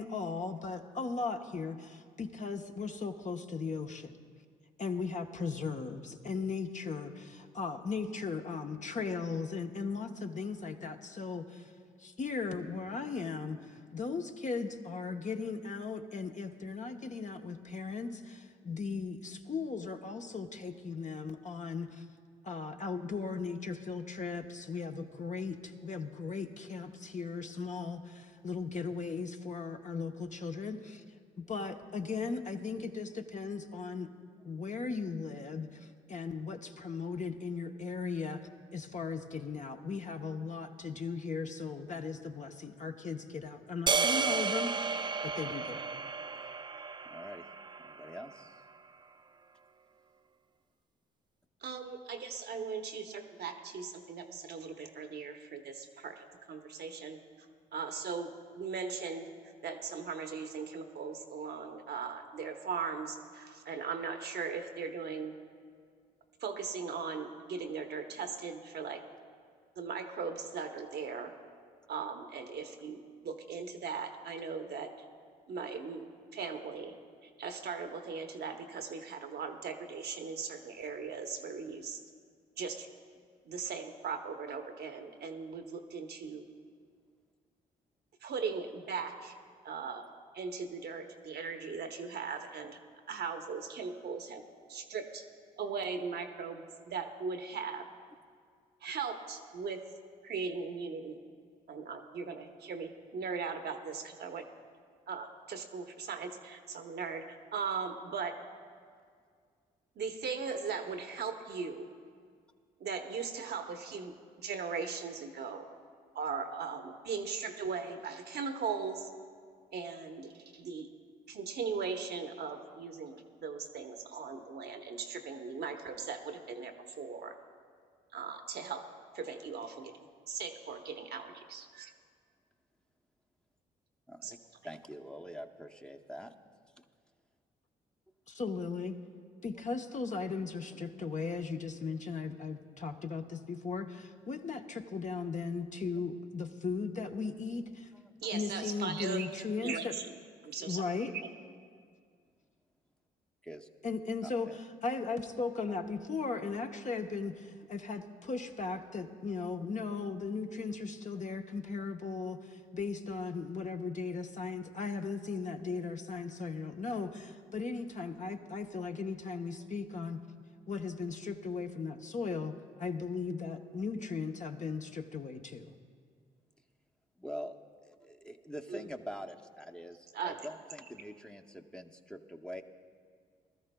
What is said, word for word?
all, but a lot here because we're so close to the ocean. And we have preserves and nature, uh, nature um, trails and, and lots of things like that. So here where I am, those kids are getting out, and if they're not getting out with parents, the schools are also taking them on uh, outdoor nature field trips. We have a great, we have great camps here, small little getaways for our, our local children. But again, I think it just depends on where you live and what's promoted in your area as far as getting out. We have a lot to do here, so that is the blessing. Our kids get out. I'm not saying all of them, but they do get out. All righty. Anybody else? Um, I guess I want to circle back to something that was said a little bit earlier for this part of the conversation. Uh, so we mentioned that some farmers are using chemicals along uh, their farms, and I'm not sure if they're doing, focusing on getting their dirt tested for like the microbes that are there. Um, and if you look into that, I know that my family has started looking into that because we've had a lot of degradation in certain areas where we use just the same crop over and over again. And we've looked into putting back uh, into the dirt the energy that you have and how those chemicals have stripped away the microbes that would have helped with creating immunity. And uh, you're going to hear me nerd out about this because I went uh, to school for science, so I'm a nerd. Um, but the things that would help you, that used to help a few generations ago, are um, being stripped away by the chemicals and the continuation of using those things on the land and stripping the microbes that would have been there before uh, to help prevent you all from getting sick or getting allergies. All right. Thank you, Lily. I appreciate that. So Lily, because those items are stripped away, as you just mentioned, I've, I've talked about this before, wouldn't that trickle down then to the food that we eat? Yes, that's fine. I'm so sorry. Right? Yes. And and so I, I've spoke on that before, and actually I've been, I've had pushback that, you know, no, the nutrients are still there, comparable based on whatever data, science. I haven't seen that data or science, so I don't know. But anytime, I, I feel like anytime we speak on what has been stripped away from that soil, I believe that nutrients have been stripped away too. Well, the thing about it, that is, I don't think the nutrients have been stripped away.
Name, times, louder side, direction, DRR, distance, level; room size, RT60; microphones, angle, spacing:
voice 1, 0.0-4.2 4.8-11.7 12.0-22.0 22.4-31.0 31.4-34.1 34.4-38.4 38.7-44.7 45.2-45.9 138.3-139.0 139.4-147.9 148.3-149.9 150.7-151.1 153.8-170.2 170.7-172.5 172.8-175.7, left 4 dB, 40° left, 5 dB, 0.9 m, -37 dB
sound 1, 43.9-48.2, right 5 dB, 25° right, 0.4 m, -33 dB
voice 2, 47.1-47.4 47.8-48.6 134.1-134.4 134.6-136.3 136.8-136.9 145.1-145.3 148.2-148.3 150.7-150.8 153.4-153.7 154.2-154.6 177.2-177.6 177.8-182.6, equal, 5° left, 6 dB, 0.8 m, -45 dB
voice 3, 51.6-57.5 57.7-59.3 59.6-65.3 66.4-69.0 69.8-71.3 71.9-74.9 75.5-76.1 76.3-76.9 77.2-82.0 82.6-82.9 83.4-86.5 88.2-89.4 89.6-90.0 90.3-92.8 93.1-94.4 94.7-95.2 95.6-97.9 98.8-99.8 100.2-101.2 101.7-104.4 105.1-108.3 110.0-111.9 112.8-115.7 116.1-119.1 119.7-120.9 121.3-127.3 128.1-128.8 129.1-129.9 130.3-131.9 134.2-134.4 148.2-149.3 149.6-150.1 150.4-150.8 178.7-178.9 180.1-180.4, right 5 dB, 60° right, 6 dB, 1.0 m, -39 dB
20.0 x 13.0 x 2.3 m, 2.1 s
hypercardioid pair, 50°, 19 cm